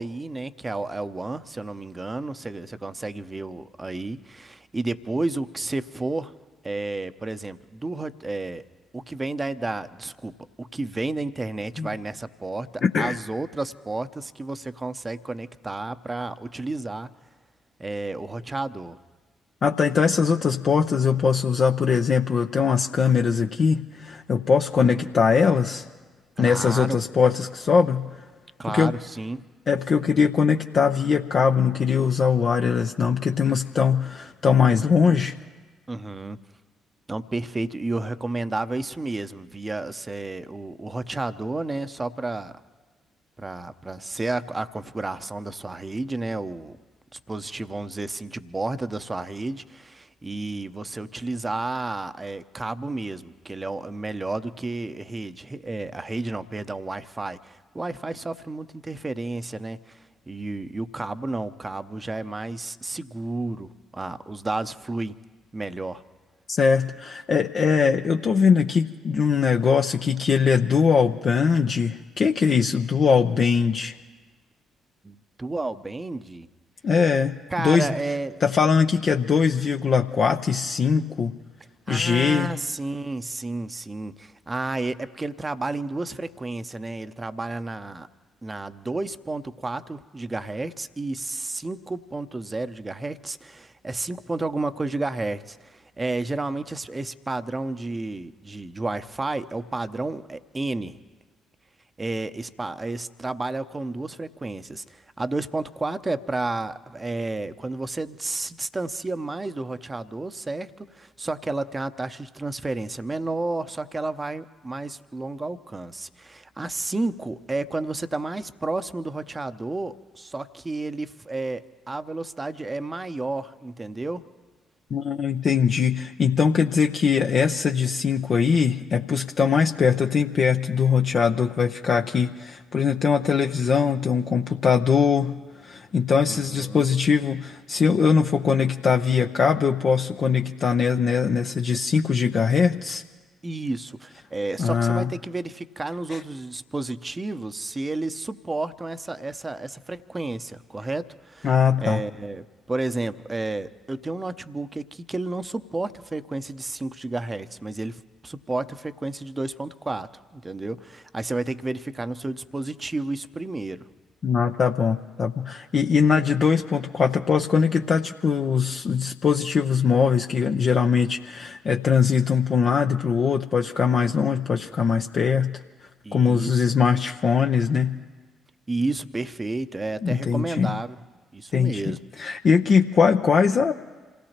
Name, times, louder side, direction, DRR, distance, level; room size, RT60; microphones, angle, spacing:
voice 1, 0.0-6.3 6.6-8.6 8.9-17.1 17.8-19.0 26.4-27.0 28.6-29.5 35.9-36.4 37.1-42.6 43.4-46.8 47.1-65.2 65.5-66.0 75.0-76.5 77.5-78.4 81.9-88.1 88.4-101.0 102.0-124.2 136.3-136.9 143.4-151.5 151.8-163.9 176.0-176.6 178.7-180.9 181.3-182.0, right 2 dB, 25° right, 12 dB, 0.8 m, -31 dB
voice 2, 12.8-13.2 19.6-25.8 26.4-28.2 28.7-28.9 29.7-35.4 66.5-73.9 76.8-78.0 78.4-81.3 81.9-82.5 124.9-143.0 144.6-145.1 146.1-146.2 151.4-152.0 164.2-175.6 176.1-178.0 180.0-180.7 181.5-181.8 182.2-183.7, left 6 dB, 45° left, 3 dB, 0.6 m, -21 dB
28.5 x 17.0 x 2.9 m, 1.3 s
figure-of-eight pair, 40°, 0 cm